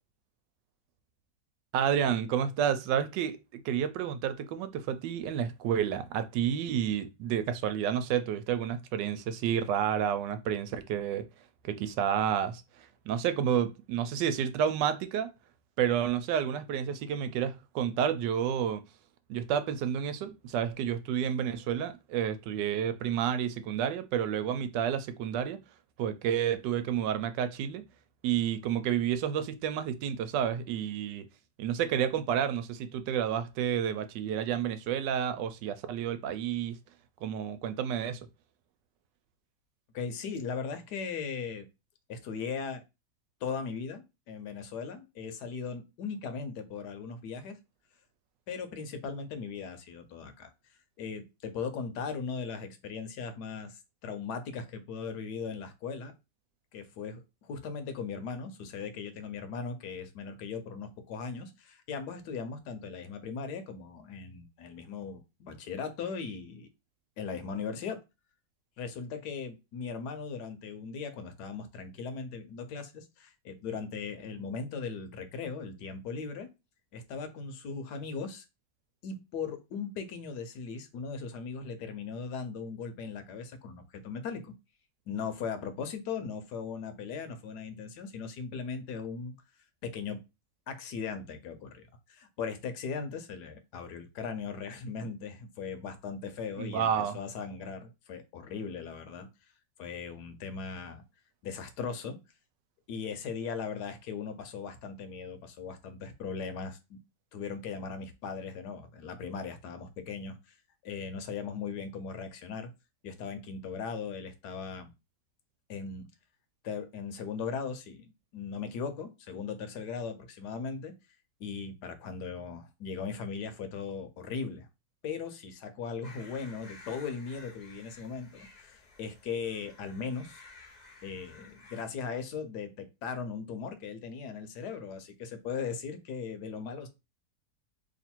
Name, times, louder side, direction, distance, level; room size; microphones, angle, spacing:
voice 1, 1.7-11.3 11.6-15.3 15.8-18.8 19.3-25.6 26.0-27.8 28.2-31.2 31.6-36.8 37.2-38.3 96.6-97.2, right 9 dB, 85° right, 1.2 m, -30 dB
voice 2, 39.9-41.7 42.1-42.8 43.4-47.6 48.5-50.5 51.0-56.1 56.7-66.7 67.2-68.0 68.8-76.5 76.9-78.4 79.0-84.5 85.1-89.3 89.8-90.2 90.7-99.3 99.8-101.0 101.4-102.2 102.9-107.0 107.3-110.4 110.8-112.7 113.0-114.9 115.7-116.1 116.6-120.9 121.4-124.7 125.0-130.4 131.0-136.9, left 5 dB, 75° left, 1.3 m, -38 dB
sound 1, 126.0-131.8, left 3 dB, 35° left, 0.7 m, -54 dB
3.1 x 2.5 x 4.3 m
omnidirectional pair, 1.9 m